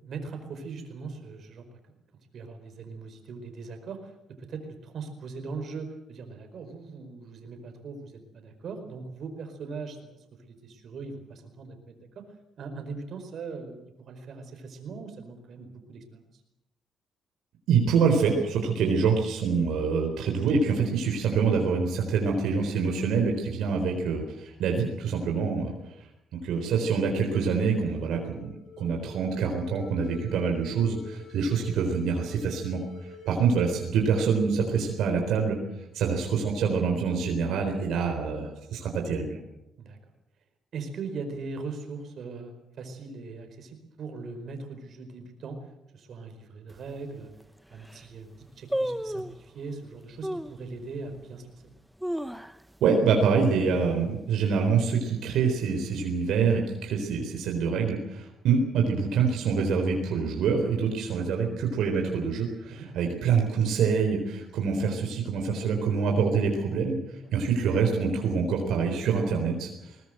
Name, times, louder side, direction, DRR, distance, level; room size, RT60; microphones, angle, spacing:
voice 1, 0.0-1.8 2.3-4.1 4.4-10.2 10.5-12.3 12.6-16.4 21.0-21.1 24.6-24.8 25.6-25.7 31.2-31.4 37.4-37.6 39.8-40.0 40.7-45.6 45.9-47.3 47.7-51.7 62.6-62.9 67.2-67.4, right 4 dB, 60° right, 6 dB, 4.8 m, -40 dB
voice 2, 17.7-25.7 26.4-28.5 28.8-32.8 33.3-35.6 35.9-39.4 52.8-66.9 67.3-70.0, right 5 dB, 80° right, 2 dB, 4.0 m, -26 dB
sound 1, 27.3-36.1, left 3 dB, 75° left, 7.2 m, -48 dB
sound 2, 46.7-46.8 47.4-47.5 47.7-48.1 48.7-49.5 50.2-50.6 51.1-51.2 51.8-52.9 53.2-53.3 53.6-54.0 54.4-54.8 55.4-56.1 56.4-56.5, equal, 5° right, 0.7 m, -33 dB
21.0 x 20.5 x 7.9 m, 0.87 s
cardioid pair, 90°, 0 cm